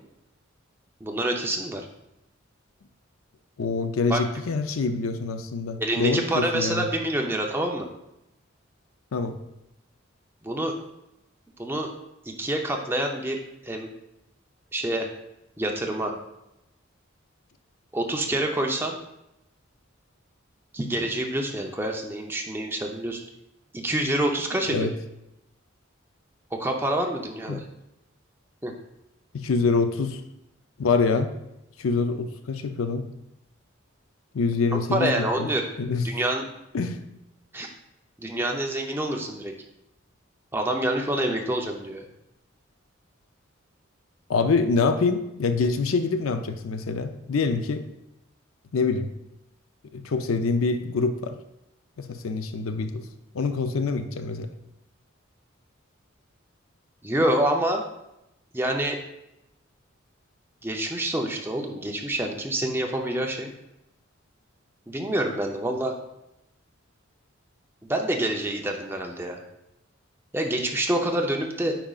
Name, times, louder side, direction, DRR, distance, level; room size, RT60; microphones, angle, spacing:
voice 1, 1.0-1.9 4.1-4.2 5.8-7.9 10.4-10.7 11.6-11.9 12.3-13.9 14.7-15.1 15.6-16.1 17.9-18.9 20.7-23.2 23.7-24.9 26.5-27.6 28.6-28.7 34.7-35.7 36.0-36.4 37.5-37.7 38.2-39.5 40.5-42.1 57.0-57.8 58.5-59.0 60.6-63.5 64.9-65.9 67.9-69.4 70.3-71.8, right 1 dB, 10° right, 2 dB, 0.6 m, -27 dB
voice 2, 3.6-6.9 9.1-9.4 24.7-24.9 27.5-27.6 29.3-30.2 30.8-31.3 31.8-33.1 34.3-35.5 35.8-36.1 36.7-37.0 44.3-47.9 48.7-49.1 49.9-51.4 52.0-53.1 53.3-54.5, left 4 dB, 90° left, 8 dB, 0.5 m, -25 dB
9.0 x 5.0 x 2.4 m, 0.86 s
head